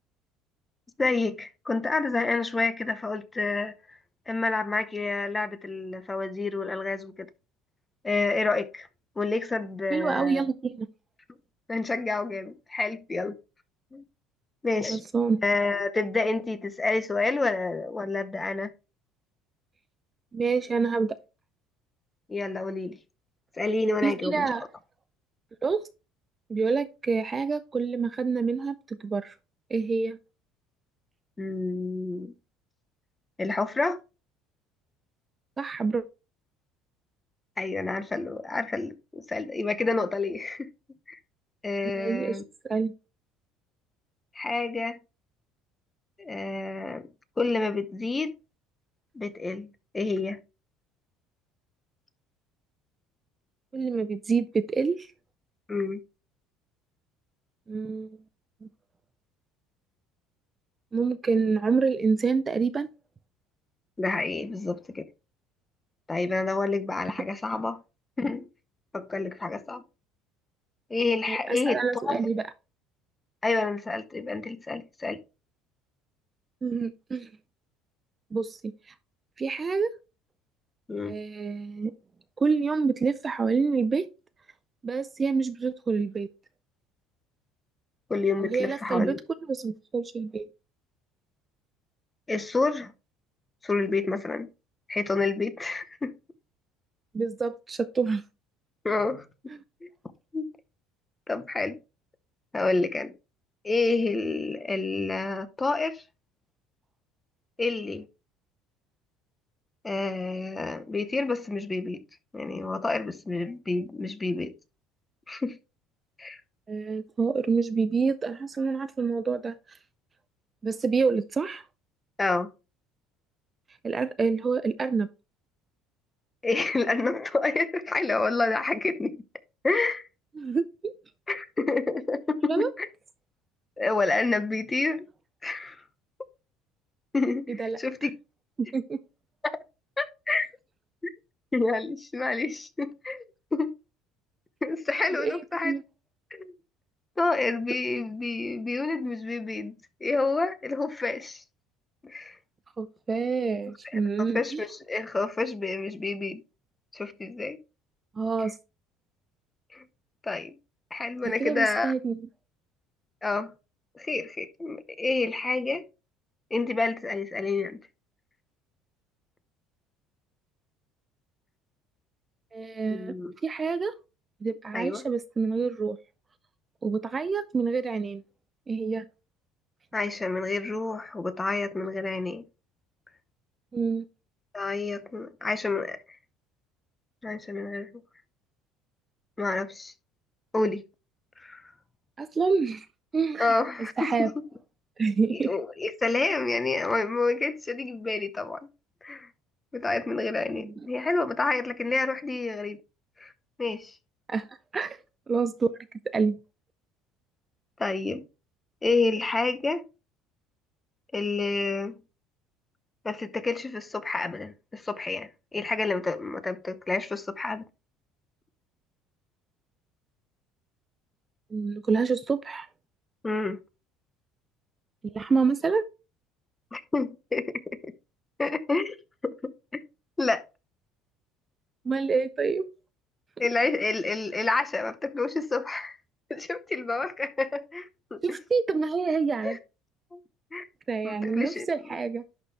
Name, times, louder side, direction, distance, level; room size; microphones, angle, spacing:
voice 1, 1.0-4.0 4.3-7.3 8.0-8.9 9.2-10.4 11.7-13.4 13.9-14.0 14.6-15.0 15.4-18.7 22.3-23.0 23.6-24.5 31.4-32.3 33.4-34.0 37.6-40.7 41.1-41.2 41.6-42.4 44.4-45.0 46.2-47.1 47.4-48.3 49.1-50.4 55.7-56.0 64.0-65.0 66.1-67.8 68.2-68.5 68.9-69.8 70.9-71.8 72.0-72.2 73.4-75.2 80.9-81.2 88.1-89.2 92.3-92.9 93.6-94.5 94.9-96.2 98.8-99.5 99.8-99.9 100.3-100.5 101.3-101.8 102.5-103.1 103.6-106.0 107.6-108.1 109.8-112.0 112.3-114.5 115.3-115.6 116.2-116.4 122.2-122.5 126.4-129.2 129.6-130.1 131.3-132.9 133.8-135.0 135.4-135.8 137.1-138.1 139.4-139.6 140.0-140.5 141.5-143.2 143.5-143.8 144.6-145.7 146.3-146.5 147.2-149.7 150.0-151.4 152.0-152.4 153.8-156.4 156.9-157.6 159.7-159.8 160.2-160.5 160.9-161.9 163.2-163.5 163.9-165.8 166.5-167.8 172.9-173.3 174.7-175.1 179.9-182.4 184.5-186.0 187.2-187.9 189.4-189.9 190.5-190.8 191.4-191.6 193.4-194.3 195.3-198.7 199.0-199.3 199.7-202.8 203.2-203.3 203.6-203.9 207.8-208.3 208.8-209.8 211.1-212.0 213.0-217.6 223.2-223.6 226.7-227.9 228.4-229.0 229.2-229.8 230.2-230.4 233.4-236.0 236.3-238.2 239.4-239.6 240.1-240.2 240.5-240.7 241.0-242.0, left 3 dB, 15° left, 0.7 m, -29 dB
voice 2, 9.9-10.9 14.9-15.4 20.3-21.2 24.0-24.6 25.6-25.8 26.5-29.3 29.7-30.2 35.6-36.0 42.0-42.4 42.6-42.9 53.7-55.1 57.7-58.1 58.6-58.7 60.9-62.9 71.3-72.4 76.6-77.3 78.3-78.7 79.4-79.9 81.0-81.9 82.4-84.1 84.8-86.3 88.4-89.1 89.5-90.5 97.1-98.2 116.7-119.8 120.6-121.6 123.8-125.1 130.4-130.9 132.5-132.7 137.5-137.8 138.6-139.0 145.2-145.4 145.6-145.8 152.8-154.6 158.2-158.6 161.2-162.2 172.5-173.1 173.4-173.9 174.4-176.0 176.8-178.2 178.7-179.1 183.7-184.1 192.2-192.9 193.1-193.5 194.0-194.3 195.0-195.5 200.6-200.7 204.3-204.5 204.7-205.0 205.3-205.7 206.1-206.3 221.5-222.7 225.0-225.8 231.9-232.7 238.2-239.6 240.9-242.2, right 4 dB, 20° right, 0.4 m, -27 dB
11.0 x 4.3 x 3.3 m
cardioid pair, 145°, 0 cm